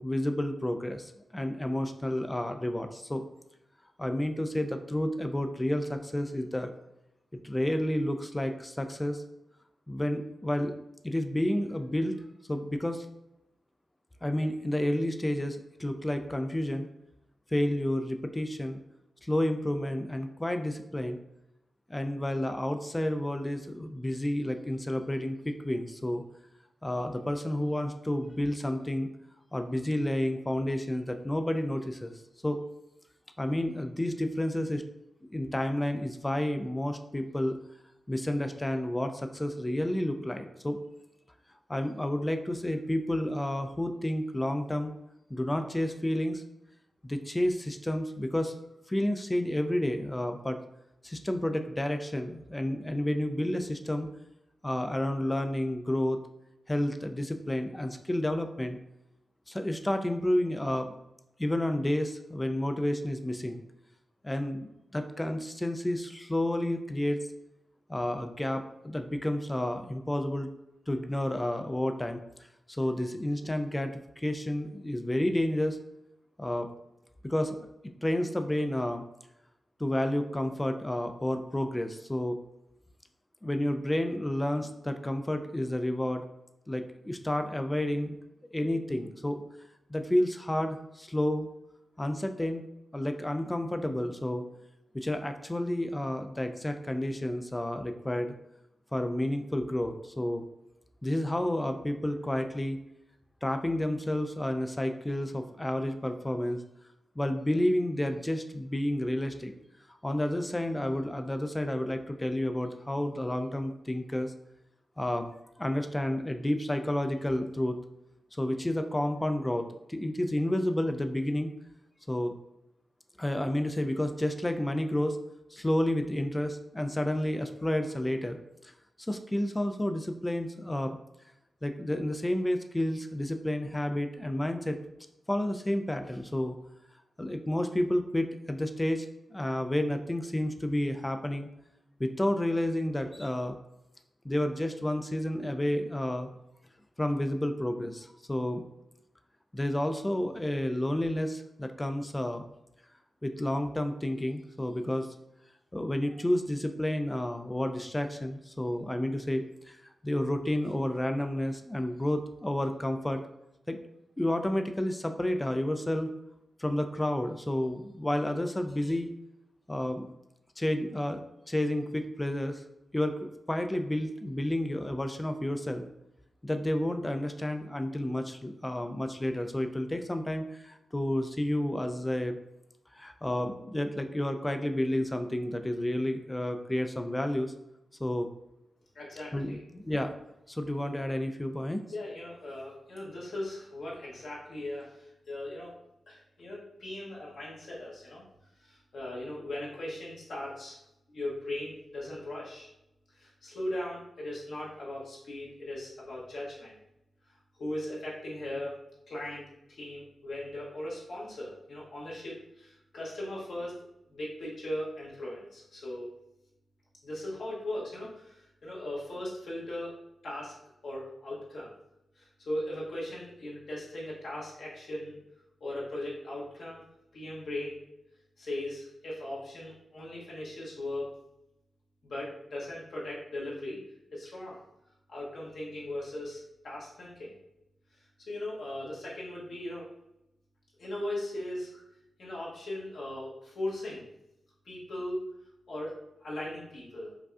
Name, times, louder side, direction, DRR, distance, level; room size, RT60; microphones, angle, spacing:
voice 1, 0.0-3.2 4.0-6.7 7.4-9.2 9.9-10.7 11.0-12.1 12.5-13.1 14.2-16.9 17.5-18.8 19.2-21.2 21.9-26.2 26.8-29.1 29.5-32.1 32.4-32.6 33.4-34.8 35.3-37.6 38.1-40.8 41.7-44.9 45.3-46.4 47.0-48.5 48.9-50.6 51.0-54.1 54.6-56.2 56.7-58.8 59.5-60.9 61.4-63.6 64.2-67.2 67.9-70.5 70.9-72.2 72.7-75.8 76.4-76.7 77.2-77.6 78.0-79.0 79.8-82.4 83.4-86.3 86.7-88.1 88.5-89.4 89.9-91.5 92.0-92.6 92.9-94.4 94.9-98.3 98.9-100.4 101.0-102.8 103.4-106.6 107.2-109.5 110.0-114.3 115.0-115.3 115.6-117.8 118.4-121.5 122.1-122.3 123.2-125.2 125.5-128.4 129.1-131.0 131.6-134.8 135.3-136.6 137.2-139.1 139.3-141.5 142.0-143.6 144.2-146.3 147.0-148.6 149.5-152.4 153.2-155.1 155.7-159.8 160.0-163.2 163.7-163.8 164.2-166.1 166.6-169.1 169.7-170.1 170.6-171.2 171.5-172.6 172.9-175.9 176.4-182.4 183.0-187.5 188.0-188.3 189.3-190.1 190.5-191.8, left 1 dB, 20° left, 6 dB, 0.4 m, -30 dB
voice 2, 188.9-189.6 191.9-195.8 196.1-198.2 198.6-200.8 201.1-202.7 203.2-206.8 207.6-208.7 209.1-213.8 214.1-216.1 217.0-220.6 220.8-221.7 222.2-225.2 225.6-226.8 227.1-227.8 228.4-231.1 232.0-233.8 234.1-234.6 235.1-237.4 238.3-239.9 240.8-241.8 242.2-244.1 244.6-245.3 245.7-247.1, left 1 dB, 75° left, -6 dB, 0.9 m, -38 dB
4.7 x 2.3 x 2.4 m, 0.86 s
supercardioid pair, 40°, 0 cm